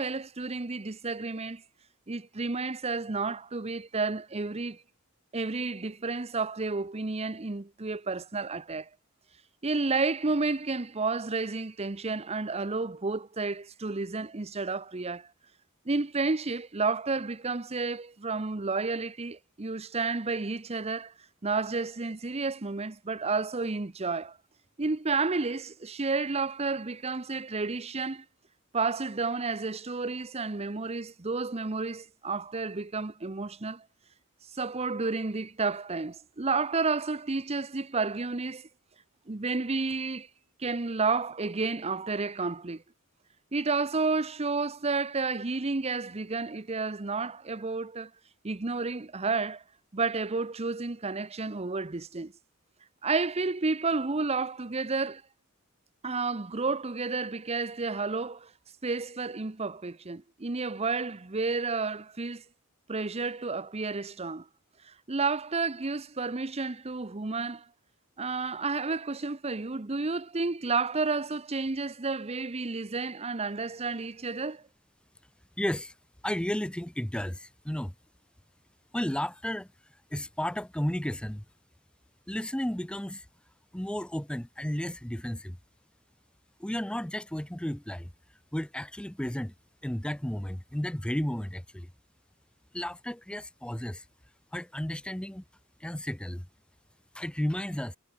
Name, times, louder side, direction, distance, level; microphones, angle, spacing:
voice 1, 0.0-1.6 2.1-4.8 5.3-8.9 9.6-15.3 15.9-21.1 21.4-24.4 24.8-28.2 28.7-33.8 34.5-38.7 39.3-40.3 40.6-42.8 43.5-48.1 48.4-49.6 49.9-52.3 53.0-55.2 56.0-58.5 58.8-62.4 62.9-64.5 64.9-67.6 68.2-74.6, right 4 dB, 30° right, 0.8 m, -31 dB
voice 2, 75.6-75.9 76.2-77.9 78.9-79.7 80.1-81.4 82.3-83.3 83.7-85.6 86.6-88.1 88.5-89.5 89.8-91.9 92.7-94.0 94.5-95.4 95.8-96.5 97.1-98.0, equal, 5° left, 0.7 m, -33 dB
head